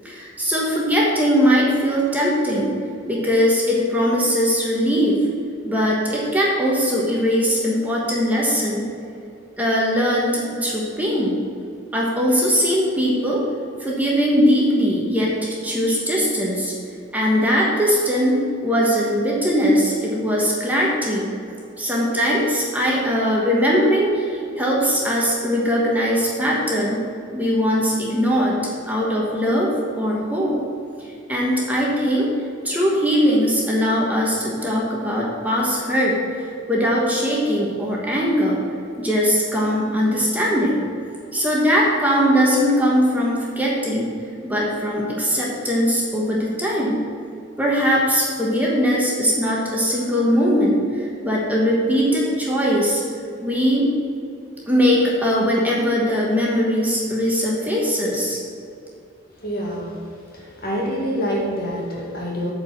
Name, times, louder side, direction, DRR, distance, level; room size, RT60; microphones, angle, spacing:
voice 1, 0.0-2.7 3.1-5.2 5.6-8.8 9.6-11.4 11.9-13.4 13.8-16.7 17.1-18.4 18.6-21.3 21.8-27.0 27.3-28.6 28.9-30.6 31.0-32.3 32.6-36.2 36.7-38.6 38.9-40.8 41.3-44.1 44.4-47.0 47.6-53.0 53.4-53.9 54.7-58.4, equal, 10° right, -4 dB, 1.3 m, -20 dB
voice 2, 59.4-60.0 60.3-62.5, equal, 50° left, -4 dB, 2.2 m, -26 dB
8.5 x 4.8 x 7.3 m, 2.5 s
head